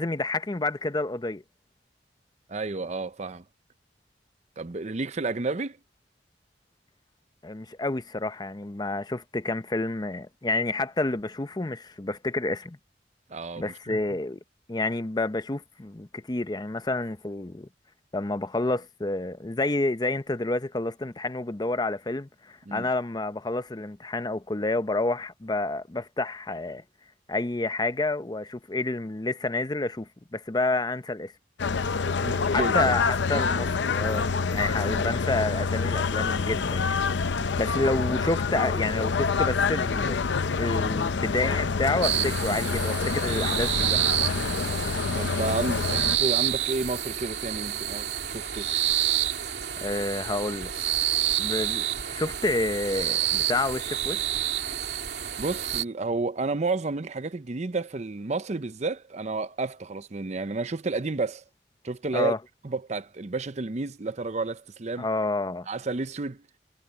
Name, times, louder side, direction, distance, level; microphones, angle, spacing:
voice 1, 0.0-1.4 7.4-12.8 13.6-14.4 14.7-17.7 18.1-26.8 27.3-31.3 32.5-37.0 37.6-44.0 49.8-50.7 51.4-54.2 62.1-62.4 65.0-65.7, left 2 dB, 25° left, 0.7 m, -29 dB
voice 2, 2.5-3.4 4.6-5.8 13.3-14.0 22.7-22.9 32.1-32.9 33.3-33.4 34.8-35.0 37.4-37.5 45.2-48.7 55.4-61.4 61.8-62.3 62.6-65.1 65.7-66.4, right 3 dB, 40° right, 0.7 m, -31 dB
sound 1, 31.6-46.2, left 5 dB, 80° left, 0.6 m, -27 dB
sound 2, 42.0-55.8, right 11 dB, 65° right, 3.0 m, -28 dB
head